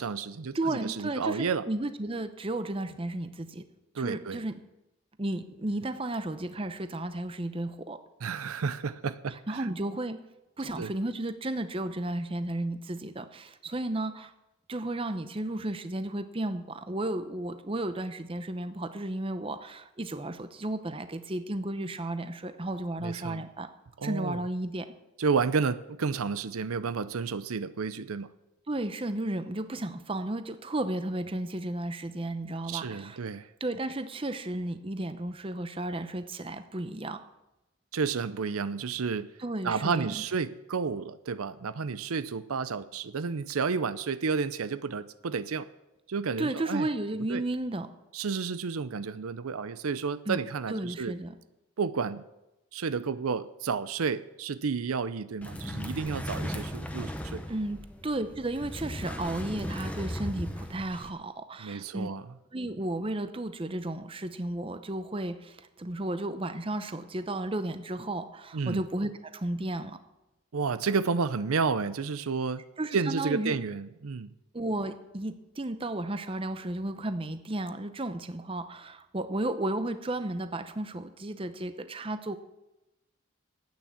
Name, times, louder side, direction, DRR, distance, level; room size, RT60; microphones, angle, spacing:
voice 1, 0.0-1.6 3.9-4.4 8.2-9.7 10.8-10.9 23.0-23.4 24.0-24.4 25.2-28.3 32.7-33.5 37.9-39.3 39.6-45.7 46.1-46.9 47.3-47.4 48.1-51.1 51.8-52.2 52.7-57.4 61.6-62.2 68.5-68.9 70.5-72.6 72.9-74.3, right 5 dB, 85° right, 14 dB, 0.6 m, -31 dB
voice 2, 0.5-3.6 4.0-4.6 5.2-8.0 9.3-10.2 10.6-14.3 14.7-23.7 24.0-24.9 28.7-33.2 33.6-37.2 39.4-40.2 46.4-47.9 50.3-50.4 50.7-51.3 57.5-62.1 62.5-70.0 72.8-73.6 74.5-82.4, right 1 dB, 25° right, 10 dB, 0.7 m, -33 dB
sound 1, 55.4-61.1, equal, 5° left, 0.8 m, -37 dB
10.5 x 9.0 x 7.2 m, 0.94 s
head